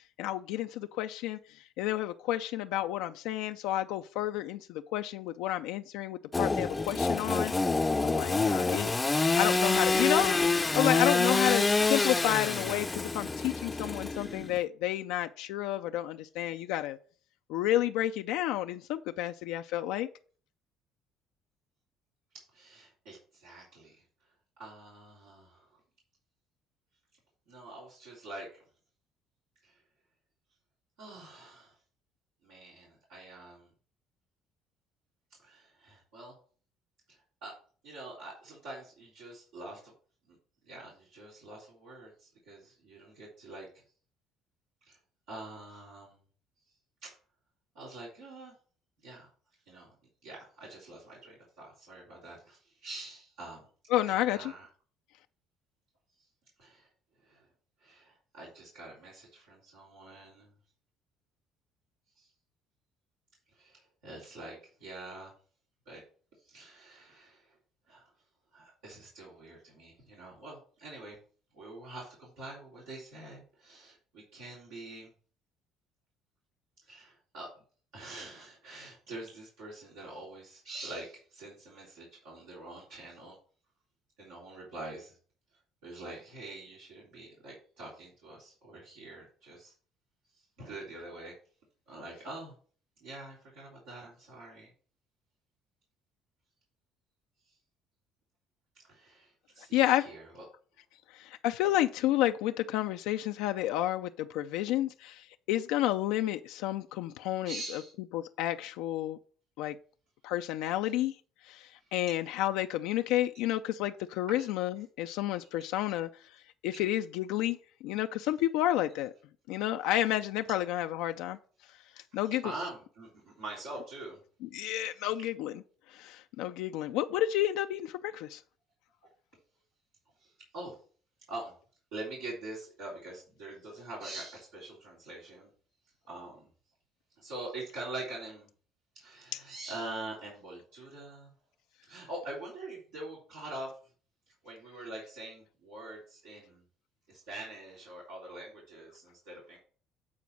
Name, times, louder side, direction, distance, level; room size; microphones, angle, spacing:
voice 1, 0.2-8.9 9.4-17.0 17.5-20.1 53.9-54.5 99.7-100.1 101.1-107.8 108.1-109.2 109.6-109.8 110.2-111.2 111.4-119.1 119.5-121.4 122.1-122.5 124.4-125.6 125.9-128.4 139.3-139.4, left 13 dB, 80° left, 0.4 m, -31 dB
Engine / Sawing, 6.3-14.6, left 3 dB, 20° left, 0.6 m, -27 dB
voice 2, 22.5-23.9 24.6-25.6 27.5-28.5 29.6-29.8 31.0-31.7 32.4-33.7 35.4-36.3 37.1-37.5 37.8-39.9 40.3-40.4 40.6-43.7 44.9-45.0 45.3-46.2 47.0-47.1 47.7-48.5 49.0-49.3 49.7-49.9 50.2-53.6 54.0-54.7 56.6-56.9 57.2-57.5 57.8-60.5 62.2-62.3 63.5-64.5 64.8-65.3 65.8-66.0 66.4-67.5 67.9-68.1 68.5-71.2 71.5-75.1 76.8-77.5 77.9-83.3 84.2-85.2 85.8-89.7 90.6-91.3 91.9-92.5 93.0-94.7 97.5-97.6 98.9-100.4 107.4-107.9 112.1-112.2 114.3-114.5 122.4-124.2 124.5-124.6 124.9-125.0 130.2-130.8 131.3-131.5 131.9-135.5 136.1-136.5 137.2-138.5 138.9-141.3 141.9-143.7 144.4-146.6 147.1-149.6, right 2 dB, 85° right, 3.5 m, -45 dB
8.6 x 4.1 x 6.0 m
supercardioid pair, 70°, 0 cm